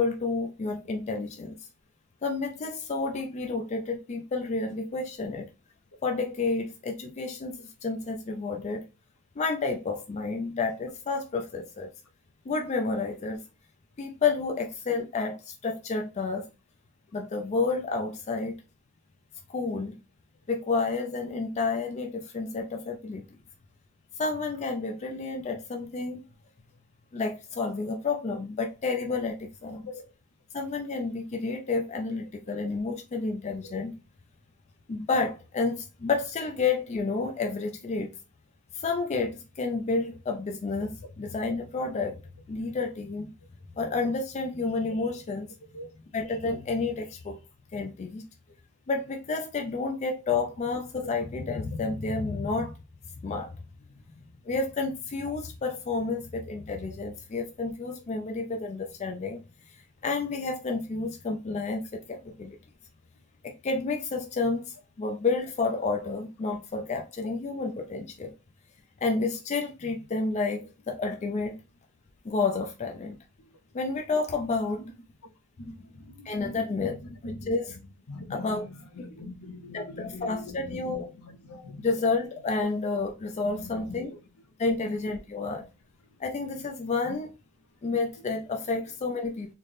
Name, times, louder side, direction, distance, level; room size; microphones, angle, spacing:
voice 1, 0.0-1.6 2.2-5.5 6.0-8.9 9.4-11.9 12.5-13.4 14.0-16.5 17.1-18.6 19.5-20.0 20.5-23.2 24.2-26.2 27.1-29.8 30.5-33.9 34.9-38.1 38.7-42.2 42.5-43.3 43.8-45.5 46.1-47.4 47.7-48.2 48.9-52.7 53.2-53.5 54.5-59.4 59.7-62.6 63.4-68.3 69.0-71.6 72.2-73.2 73.7-74.8 76.3-76.9 77.5-77.8 78.3-78.6 79.7-81.1 81.8-84.1 84.6-85.7 86.2-87.3 87.8-89.5, left 3 dB, 30° left, 0.3 m, -30 dB
voice 2, 75.6-77.5 78.1-81.9 83.4-84.2 84.7-84.8 86.5-86.7, left 2 dB, 70° left, 0.7 m, -42 dB
4.0 x 2.0 x 3.2 m
head